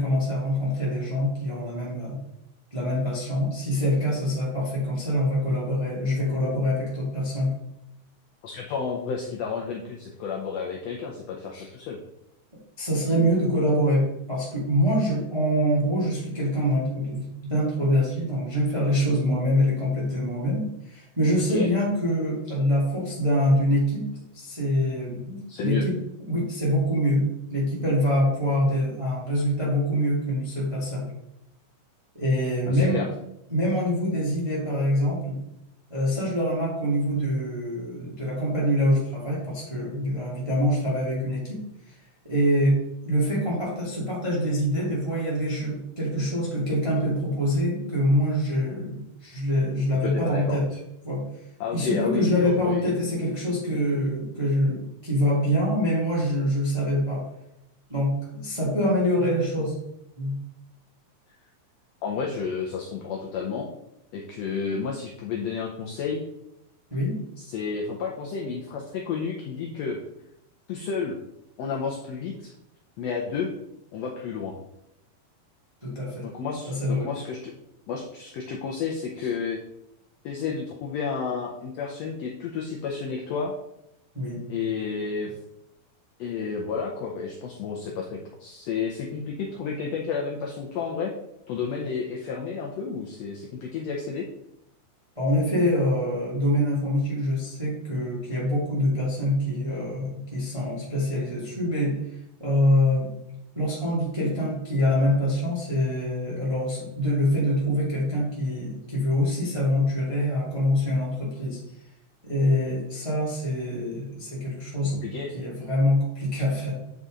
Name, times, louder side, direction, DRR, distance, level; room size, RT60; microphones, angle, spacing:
voice 1, 0.0-2.2 2.7-7.5 11.5-11.7 12.8-24.0 24.3-26.0 26.3-27.2 27.5-31.1 32.1-33.0 33.5-35.4 35.9-41.6 42.2-42.8 43.0-50.6 51.0-51.2 51.7-57.2 57.9-59.7 60.2-60.4 66.9-67.2 75.8-76.3 76.6-77.1 84.1-84.4 95.2-101.9 102.4-103.1 103.5-111.6 112.2-114.9 115.3-116.7, equal, 20° right, -5 dB, 0.9 m, -25 dB
voice 2, 8.4-12.0 21.5-21.7 25.5-25.9 32.6-33.1 50.0-50.6 51.6-52.9 62.0-63.7 64.1-66.3 67.4-70.0 70.7-71.2 71.6-72.5 73.0-73.5 73.9-74.5 76.2-77.5 77.9-79.6 80.2-83.5 84.5-85.3 86.2-91.1 91.5-94.3 114.9-115.3, left 5 dB, 80° left, 0 dB, 1.5 m, -31 dB
8.2 x 4.0 x 3.7 m, 0.80 s
omnidirectional pair, 3.7 m